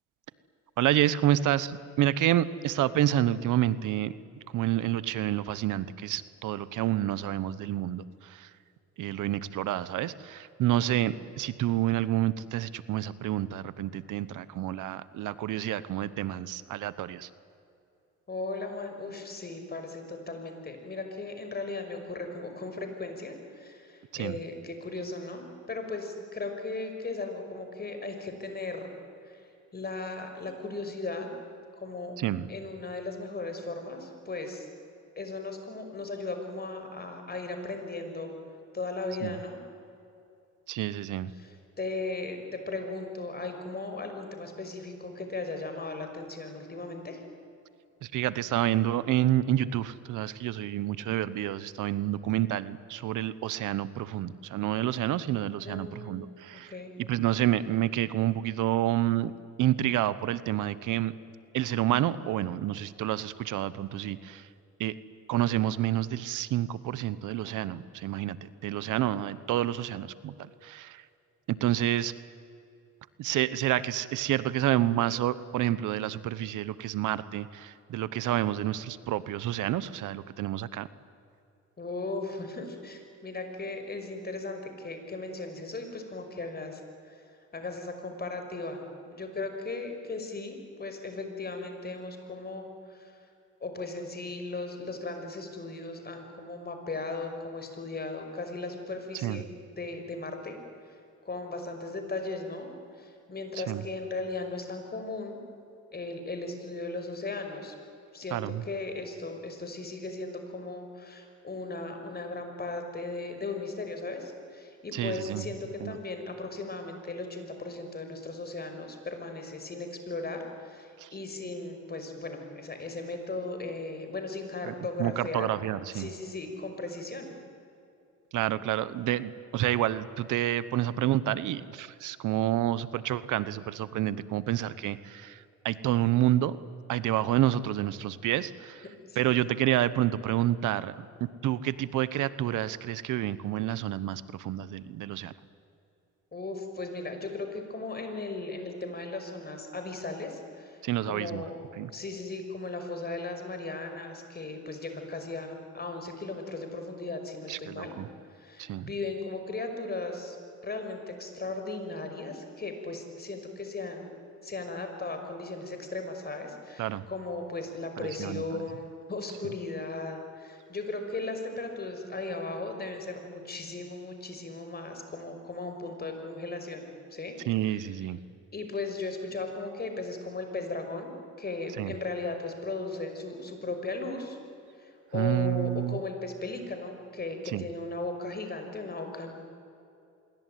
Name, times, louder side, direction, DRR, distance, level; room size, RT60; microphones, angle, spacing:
voice 1, 0.8-4.1 4.5-8.5 9.0-17.3 24.1-24.4 32.2-32.5 39.2-39.3 40.7-41.3 48.0-56.7 57.0-59.3 59.6-61.1 61.5-64.5 64.8-64.9 65.3-71.0 71.5-72.1 73.2-80.9 99.2-99.4 103.7-103.8 108.3-108.6 114.9-115.4 115.8-116.0 121.0-121.1 124.7-126.1 128.3-136.6 136.9-138.8 139.2-145.3 150.8-151.4 151.8-151.9 157.5-158.1 158.6-158.9 166.8-167.0 168.0-168.6 177.5-178.2 181.8-181.9 185.1-186.0 187.5-187.6, right 13 dB, 85° right, 16 dB, 1.1 m, -29 dB
voice 2, 18.3-28.9 29.2-31.3 31.8-34.7 35.2-38.3 38.7-39.6 41.4-47.2 55.6-56.9 81.8-87.2 87.5-93.2 93.6-99.5 99.8-100.6 100.9-101.0 101.2-102.7 102.9-105.4 105.9-107.7 108.1-125.5 125.9-127.3 139.1-139.4 146.3-151.6 151.9-158.0 158.3-160.4 160.6-164.1 164.4-177.3 177.7-177.9 178.5-181.1 181.4-184.4 184.8-189.3, left 3 dB, 30° left, 6 dB, 5.7 m, -37 dB
27.0 x 22.5 x 9.3 m, 2.6 s
cardioid pair, 90°, 30 cm